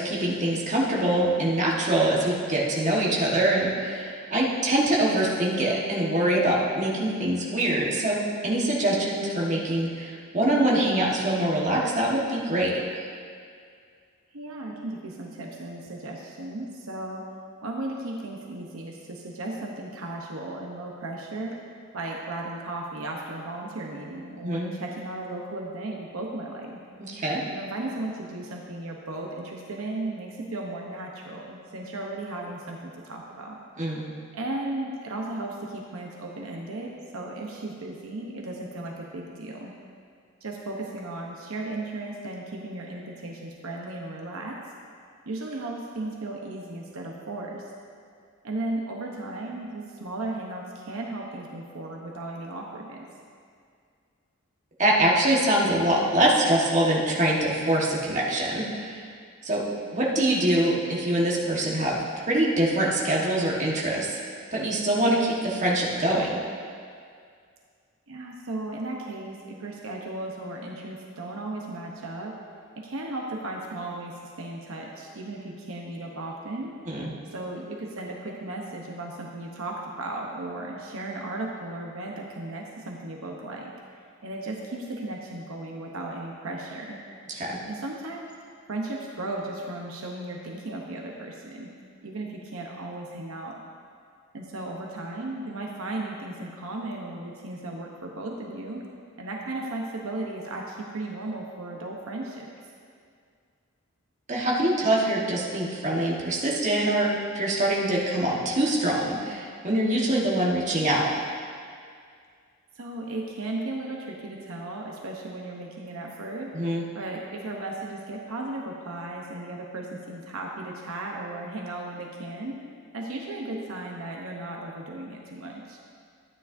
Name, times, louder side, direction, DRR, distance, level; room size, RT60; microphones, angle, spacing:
voice 1, 0.0-12.8 24.4-24.7 27.0-27.4 33.8-34.1 54.8-59.0 59.4-59.6 59.9-64.2 64.5-66.4 76.8-77.1 87.3-87.6 104.3-111.1 116.5-116.8, right 1 dB, 35° right, -4 dB, 1.4 m, -24 dB
voice 2, 14.3-17.2 17.6-21.6 21.9-26.8 27.5-33.6 34.3-39.7 40.4-44.6 45.3-47.6 48.4-53.1 60.1-60.3 68.1-72.4 72.8-76.7 77.2-83.7 84.2-87.0 87.7-88.3 88.7-91.7 92.0-93.6 94.3-98.8 99.2-102.5 112.7-116.5 116.9-122.6 122.9-125.8, right 2 dB, 70° right, -1 dB, 0.8 m, -35 dB
13.0 x 9.2 x 2.6 m, 2.2 s
head